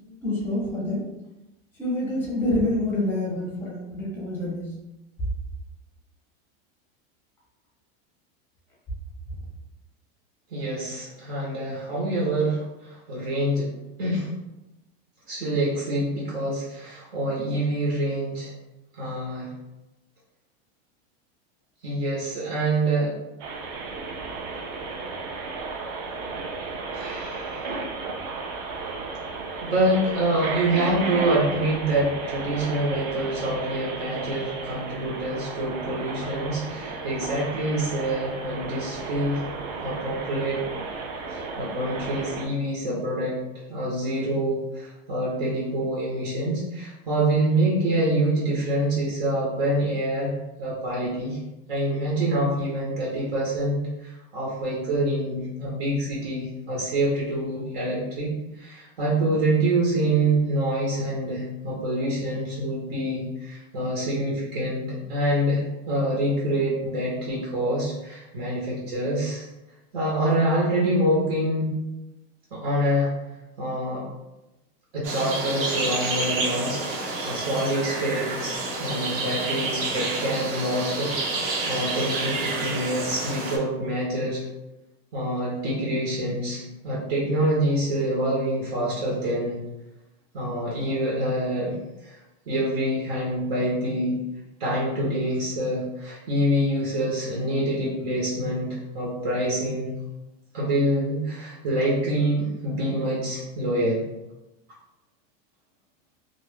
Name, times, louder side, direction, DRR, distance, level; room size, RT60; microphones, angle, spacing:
voice 1, 0.2-1.0 1.8-4.7, left 1 dB, 5° left, -5 dB, 0.6 m, -27 dB
voice 2, 10.5-13.7 14.0-14.3 15.3-18.5 18.9-19.5 21.8-23.1 26.9-27.8 29.6-39.4 39.8-40.6 41.3-43.4 43.7-50.3 50.6-51.4 51.7-69.5 69.9-71.7 72.5-73.1 73.6-74.0 74.9-84.4 85.1-89.6 90.3-91.8 92.0-92.2 92.5-94.1 94.6-99.9 100.5-104.0, right 1 dB, 80° right, -5 dB, 1.1 m, -26 dB
sound 1, 23.4-42.4, right 4 dB, 40° right, 0.4 m, -34 dB
sound 2, 75.0-83.6, right 3 dB, 65° right, 0.9 m, -29 dB
2.5 x 2.3 x 3.4 m, 0.98 s
supercardioid pair, 170°, 30 cm